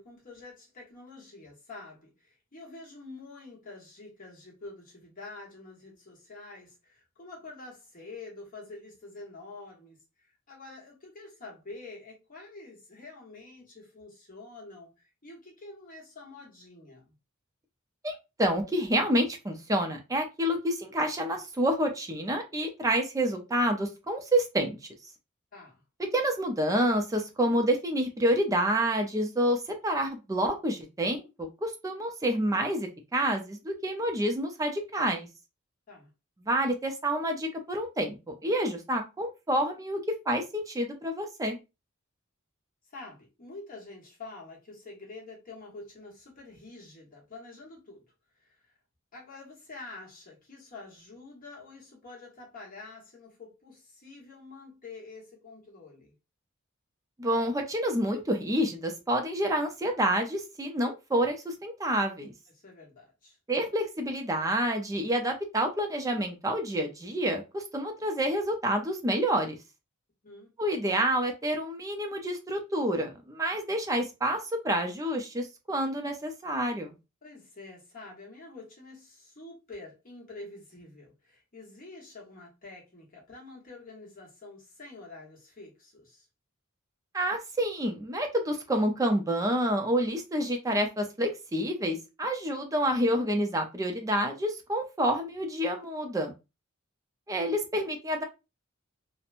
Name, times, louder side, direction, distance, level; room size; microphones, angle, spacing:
voice 1, 0.0-17.1 25.5-25.8 35.9-36.1 42.9-48.0 48.5-48.6 49.1-56.1 62.6-63.4 70.2-70.5 77.2-86.3, left 3 dB, 40° left, 1.2 m, -47 dB
voice 2, 18.4-24.8 26.1-35.3 36.4-40.0 40.3-41.6 57.2-62.3 63.5-69.6 70.6-76.9 87.1-96.3 97.3-98.2, right 1 dB, 15° right, 0.5 m, -28 dB
2.9 x 2.1 x 2.5 m
head